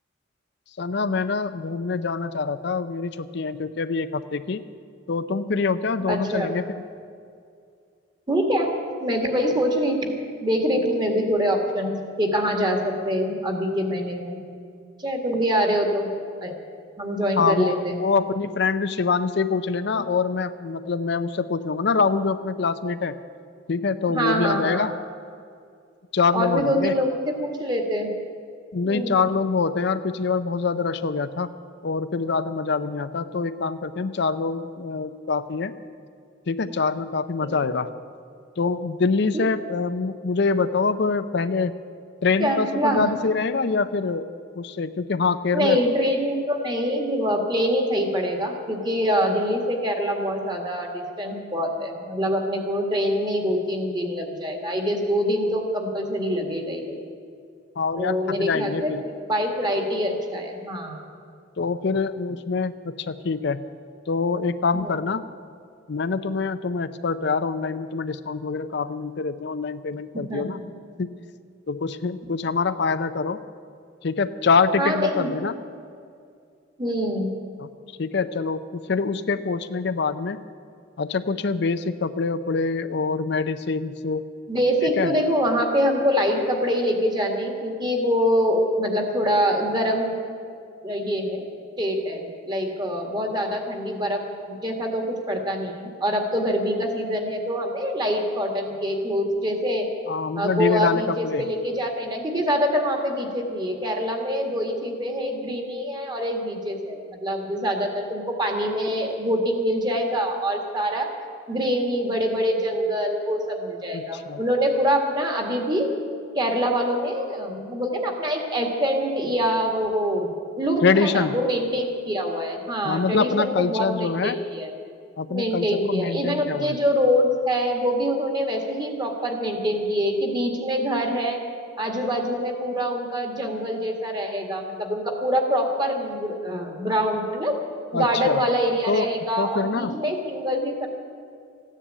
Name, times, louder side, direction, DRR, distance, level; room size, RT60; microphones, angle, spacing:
voice 1, 0.8-4.6 5.1-6.6 17.4-23.2 23.7-24.9 26.1-26.9 28.7-31.5 31.8-35.8 36.5-37.9 38.6-41.7 42.2-44.3 44.6-45.8 57.8-59.0 61.6-62.7 63.1-63.6 64.1-65.3 65.9-70.6 71.0-71.1 71.7-73.4 74.0-75.5 77.6-77.7 78.0-80.4 81.0-84.3 85.0-85.1 100.1-101.5 113.9-114.4 120.8-121.3 122.8-124.4 125.2-126.8 137.9-138.4 138.9-139.1 139.4-140.0, left 4 dB, 60° left, 11 dB, 0.5 m, -25 dB
voice 2, 6.1-6.5 8.3-14.4 15.0-16.1 16.4-16.5 17.0-18.0 24.1-24.9 26.3-28.1 28.8-29.3 39.3-39.5 42.4-43.1 45.5-56.9 58.0-61.0 64.7-65.0 70.1-70.6 74.8-75.3 76.8-77.3 84.5-90.1 90.8-91.4 91.8-94.2 94.5-99.9 100.4-111.1 111.5-115.9 116.4-120.3 120.6-124.7 125.3-131.4 131.8-137.6 137.9-140.9, equal, 25° right, 3 dB, 1.8 m, -25 dB
15.0 x 10.0 x 8.6 m, 2.3 s
head